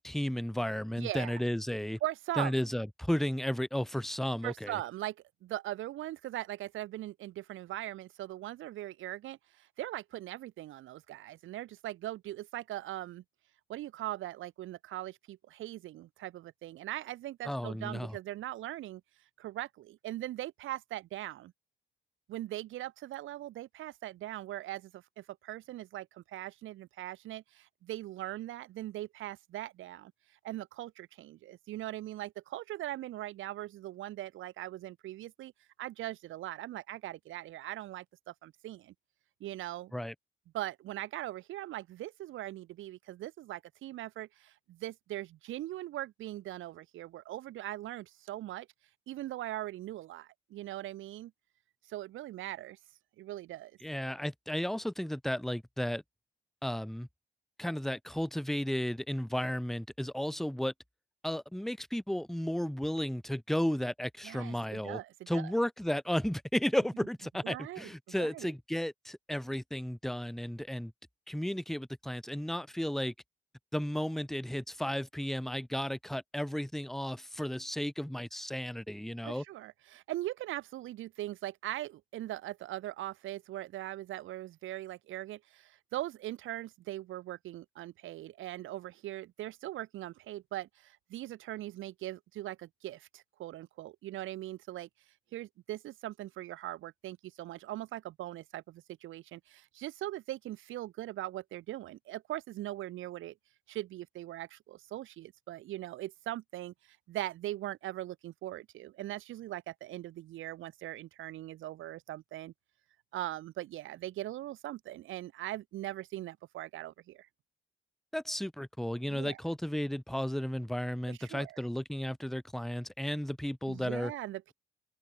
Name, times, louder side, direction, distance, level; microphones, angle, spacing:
voice 1, 0.0-2.0 2.4-4.8 17.4-18.1 39.9-40.1 53.8-56.0 56.6-57.1 57.6-60.7 61.2-65.0 65.3-70.9 71.3-73.1 73.7-79.4 118.1-124.1, equal, ahead, 1.1 m, -33 dB
voice 2, 1.0-1.4 2.0-2.5 4.4-13.2 13.7-19.0 19.4-21.5 22.3-30.1 30.4-35.5 35.8-38.9 39.4-39.9 40.5-48.7 49.1-51.3 51.9-52.8 53.2-53.8 64.2-65.5 67.4-68.5 79.2-94.9 95.3-103.3 103.7-112.5 113.1-117.3 119.1-119.4 121.1-121.6 123.7-124.5, right 14 dB, 85° right, 1.6 m, -40 dB
cardioid pair, 90°, 20 cm